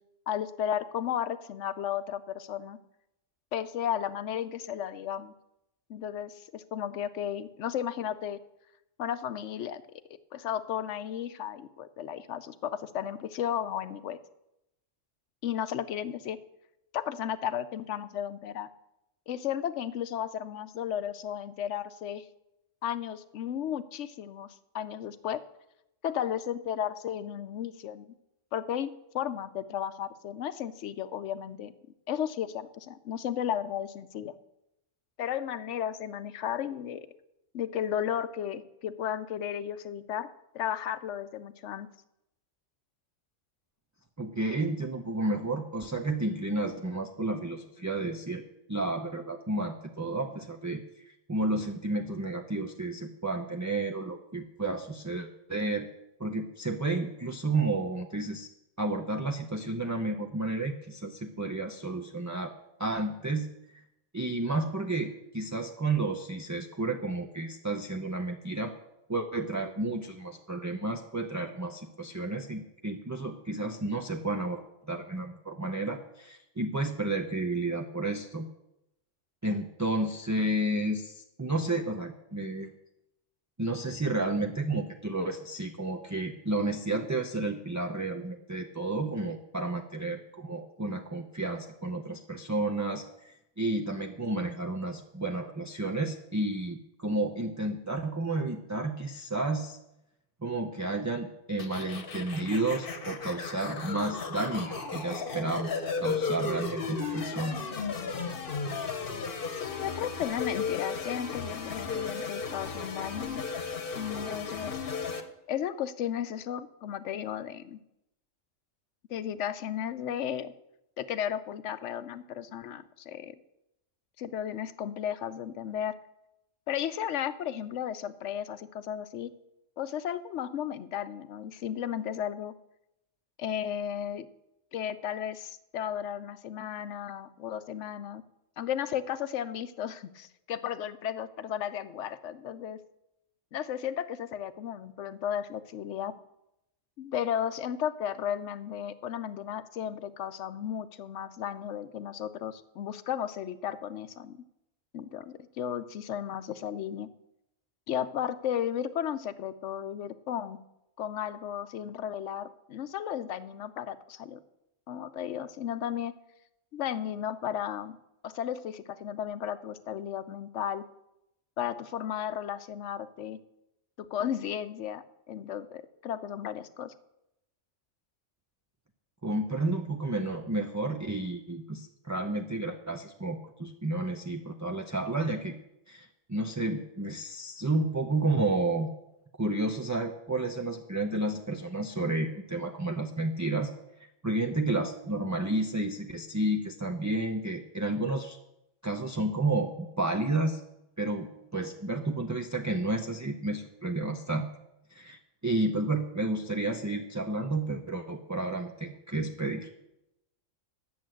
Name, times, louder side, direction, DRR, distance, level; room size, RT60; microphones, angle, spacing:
voice 1, 0.3-2.8 3.5-5.3 5.9-8.4 9.0-9.8 10.3-14.2 15.4-16.4 16.9-18.7 19.3-22.2 22.8-24.5 24.7-25.4 26.0-28.1 28.5-31.7 32.1-34.3 35.2-37.1 37.5-40.3 40.5-41.9 109.5-113.4 113.9-114.8 115.5-117.8 119.1-120.5 121.0-123.3 124.2-125.9 126.7-129.3 129.8-132.5 133.4-134.3 134.7-138.2 138.6-142.8 143.5-146.1 147.0-154.4 154.9-157.1 157.9-160.6 161.0-164.4 164.9-166.1 166.7-168.0 168.2-170.8 171.6-173.4 174.0-176.9, left 9 dB, 75° left, 13 dB, 1.0 m, -34 dB
voice 2, 44.2-48.4 48.7-55.9 56.2-58.5 58.8-62.5 62.8-63.8 64.1-68.7 69.1-74.6 74.9-78.5 79.4-82.7 83.6-99.8 100.4-107.6 179.2-185.5 185.9-188.9 189.4-193.7 194.2-198.4 198.8-200.6 201.0-201.3 201.5-204.5 204.9-209.7, right 2 dB, 20° right, 3 dB, 0.4 m, -31 dB
sound 1, 101.6-115.2, left 5 dB, 50° left, 1.2 m, -35 dB
10.5 x 7.6 x 7.6 m, 0.87 s
omnidirectional pair, 1.3 m